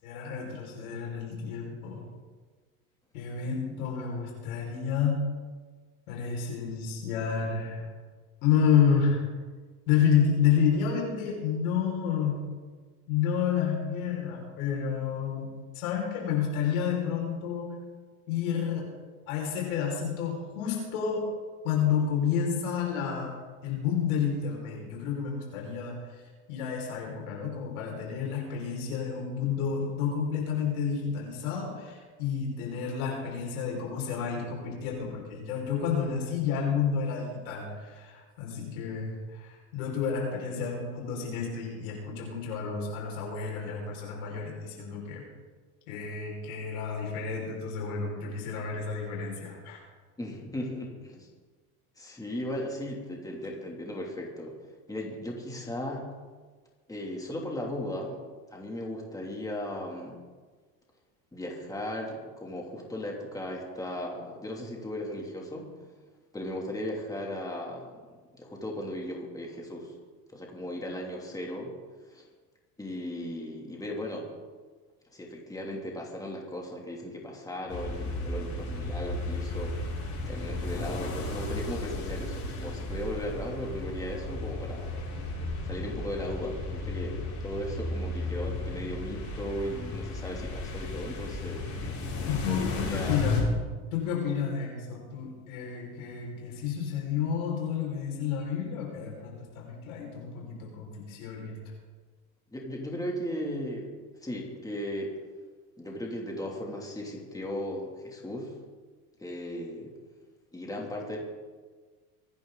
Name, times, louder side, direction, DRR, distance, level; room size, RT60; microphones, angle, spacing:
voice 1, 0.0-2.0 3.1-5.2 6.1-7.9 8.4-9.2 9.9-12.4 13.1-17.7 18.3-18.9 19.3-21.2 21.6-23.3 23.6-26.2 26.5-45.2 45.9-49.8 92.3-93.4 93.9-101.6, left 7 dB, 85° left, -1 dB, 5.8 m, -30 dB
voice 2, 50.2-51.3 52.0-54.5 54.9-56.1 56.9-58.2 58.5-60.2 61.3-65.7 66.3-67.9 68.4-69.9 70.3-71.7 72.0-72.2 72.8-74.3 75.1-79.8 80.3-84.9 85.6-91.7 92.4-93.3 94.3-94.4 102.5-103.9 104.2-105.1 105.8-108.5 109.2-109.9 110.5-111.2, left 1 dB, 10° left, -1 dB, 3.0 m, -36 dB
sound 1, 77.7-93.4, left 2 dB, 45° left, 6.1 m, -34 dB
24.5 x 11.0 x 4.1 m, 1.4 s
supercardioid pair, 115°, 41 cm